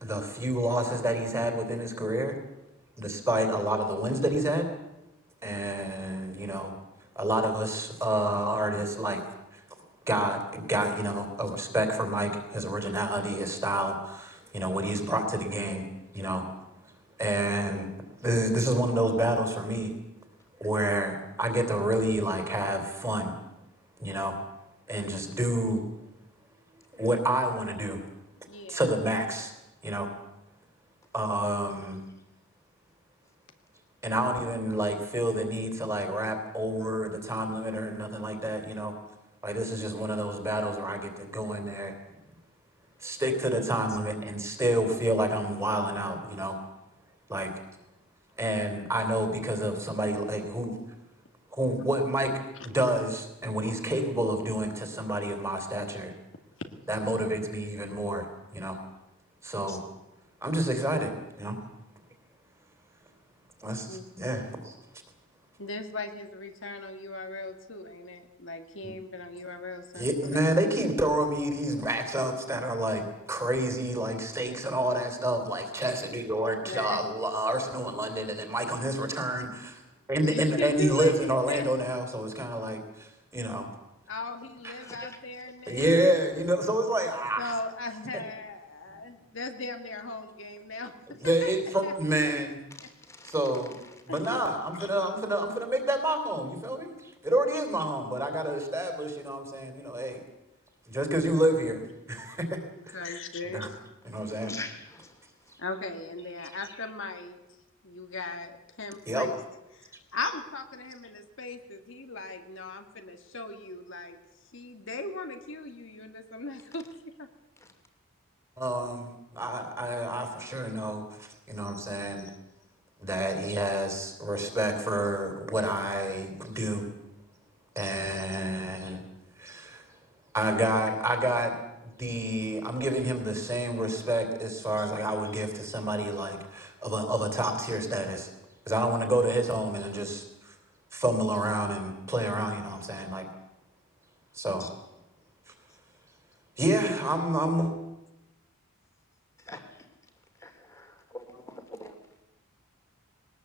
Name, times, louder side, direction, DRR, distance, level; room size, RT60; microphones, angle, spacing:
voice 1, 0.0-2.4 3.0-4.7 5.4-6.8 7.1-9.2 9.5-9.6 10.1-15.9 16.1-16.5 17.2-17.9 18.2-19.9 20.6-23.3 24.0-24.4 24.9-25.8 26.9-28.0 28.7-29.5 29.8-30.1 31.1-32.0 34.0-38.9 39.4-41.9 43.0-46.6 47.3-47.5 48.4-50.7 51.5-52.3 52.6-56.1 56.9-58.3 58.5-58.8 59.4-59.8 60.4-61.1 61.4-61.6 63.6-64.7 69.9-79.8 80.1-83.7 84.6-84.8 85.7-87.5 91.2-92.6 93.2-93.8 94.1-100.2 100.9-101.8 102.1-102.5 102.9-103.1 103.5-103.7 104.0-104.5 109.1-109.3 118.6-122.3 123.0-126.9 127.8-129.0 129.4-129.8 130.3-131.5 131.8-138.3 138.7-140.5 140.9-143.3 144.3-144.7 146.6-147.7, right 1 dB, 15° right, 6 dB, 3.2 m, -29 dB
voice 2, 28.5-29.0 36.8-36.9 52.6-52.7 57.0-57.1 63.9-64.1 65.6-70.5 76.6-77.0 80.2-81.7 84.1-86.1 87.0-87.1 87.4-90.9 91.2-91.5 91.8-91.9 92.3-92.4 92.8-92.9 94.1-94.2 94.8-95.1 102.8-103.7 105.6-107.4 107.8-109.4 109.7-114.2 114.5-117.3 122.2-122.3, left 2 dB, 65° left, 5 dB, 2.1 m, -38 dB
voice 3, 104.4-104.7 105.0-105.1 144.6-144.7 149.5-149.6 150.4-150.5 150.8-150.9 151.1-151.9, left 2 dB, 15° left, 6 dB, 2.6 m, -41 dB
21.0 x 19.0 x 8.1 m, 0.96 s
head